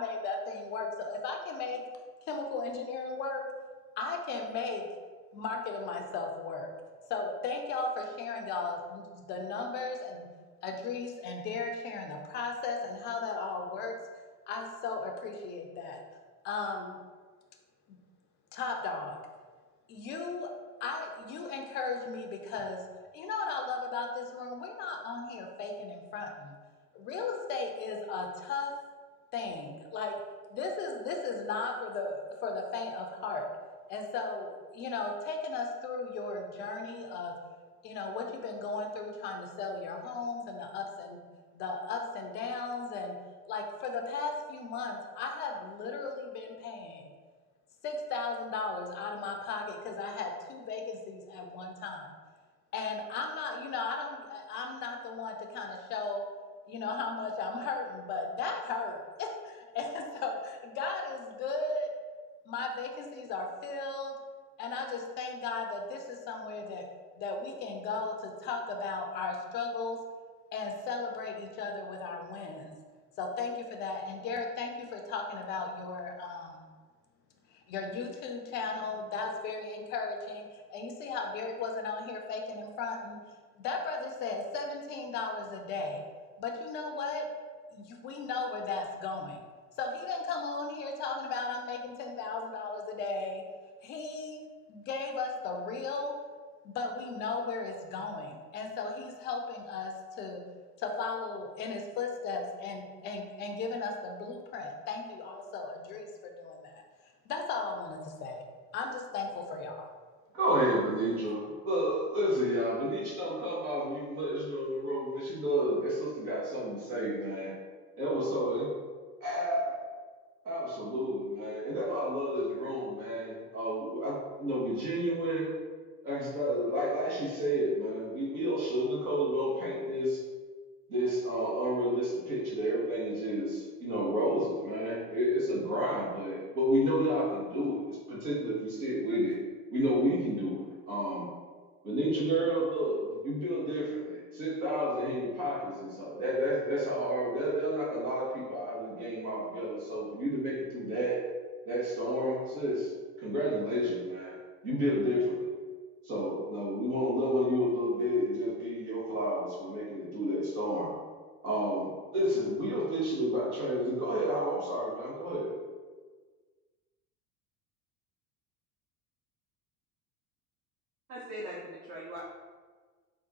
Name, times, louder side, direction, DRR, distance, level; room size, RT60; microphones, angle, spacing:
voice 1, 0.0-1.8 2.3-3.4 4.0-4.8 5.3-6.7 7.1-10.3 10.6-13.9 14.5-16.0 16.4-17.0 17.9-18.0 18.5-19.2 19.9-20.5 20.8-22.8 23.1-26.6 26.9-28.7 29.3-30.2 30.5-33.5 33.9-37.3 37.8-41.3 41.5-43.2 43.5-47.0 47.8-52.1 52.7-56.3 56.7-61.9 62.5-64.1 64.6-66.9 67.2-70.0 70.5-72.7 73.2-76.7 77.7-83.2 83.6-86.0 86.4-87.3 87.7-89.5 89.8-93.4 93.8-96.1 96.6-100.4 100.8-106.8 107.3-108.4 108.7-109.9, left 4 dB, 25° left, 3 dB, 0.3 m, -36 dB
voice 2, 110.3-117.5 118.0-118.7 119.2-119.8 120.4-125.5 126.0-130.2 130.9-139.4 139.7-141.3 141.8-151.2 151.6-152.9 153.2-154.3 154.6-155.5 156.0-160.9 161.4-165.5, equal, 75° right, -7 dB, 1.0 m, -31 dB
voice 3, 171.1-172.3, equal, 45° right, -4 dB, 0.7 m, -40 dB
3.5 x 2.3 x 2.8 m, 1.4 s
figure-of-eight pair, 70°, 45 cm